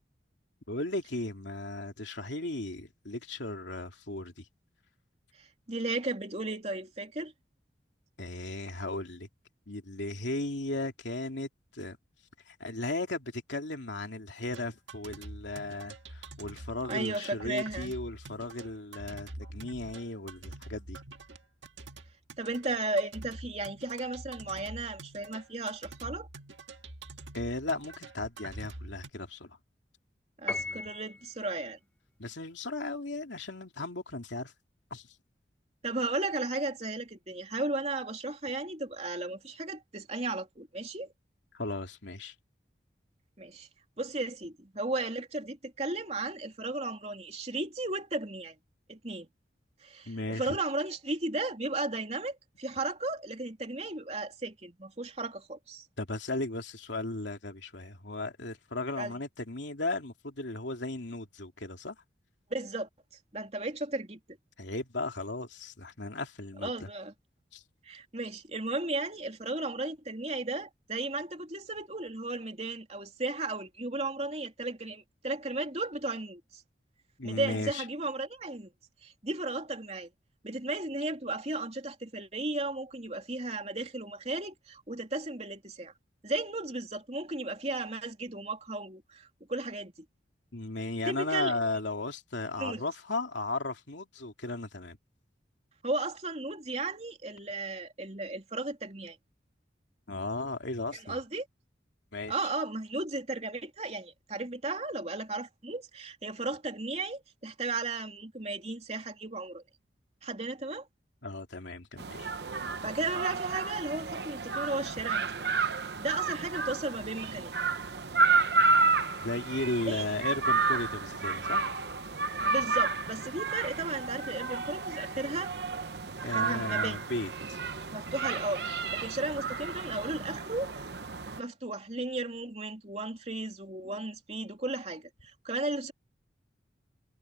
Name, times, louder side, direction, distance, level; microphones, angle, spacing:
voice 1, 0.7-4.4 8.2-9.3 9.7-12.0 12.5-21.0 27.3-29.6 30.5-30.8 32.2-34.5 34.9-35.1 41.5-42.3 50.1-50.6 56.0-62.0 64.6-66.9 67.5-67.6 77.2-77.8 90.5-95.0 100.1-101.2 102.1-102.3 111.2-112.3 119.2-121.7 126.2-127.6, left 2 dB, 85° left, 2.8 m, -36 dB
voice 2, 5.3-7.3 16.9-17.9 22.4-26.3 30.4-31.8 35.8-41.1 43.4-43.7 44.0-48.5 48.9-49.3 49.8-55.8 59.0-59.1 62.5-62.9 63.3-64.4 66.6-67.1 67.8-76.6 77.2-78.7 79.0-80.1 80.4-85.9 86.2-89.9 91.0-91.5 92.6-92.8 95.8-99.2 100.9-101.5 102.3-109.6 110.2-110.9 112.8-115.3 115.8-117.5 119.9-120.0 122.4-125.5 126.2-127.0 127.9-130.9 131.4-135.9, right 2 dB, 35° right, 3.3 m, -35 dB
sound 1, 14.5-29.1, right 2 dB, 85° right, 1.9 m, -46 dB
Piano, 30.5-31.4, left 3 dB, 10° left, 1.5 m, -36 dB
sound 2, 112.0-131.4, right 4 dB, 65° right, 0.9 m, -31 dB
head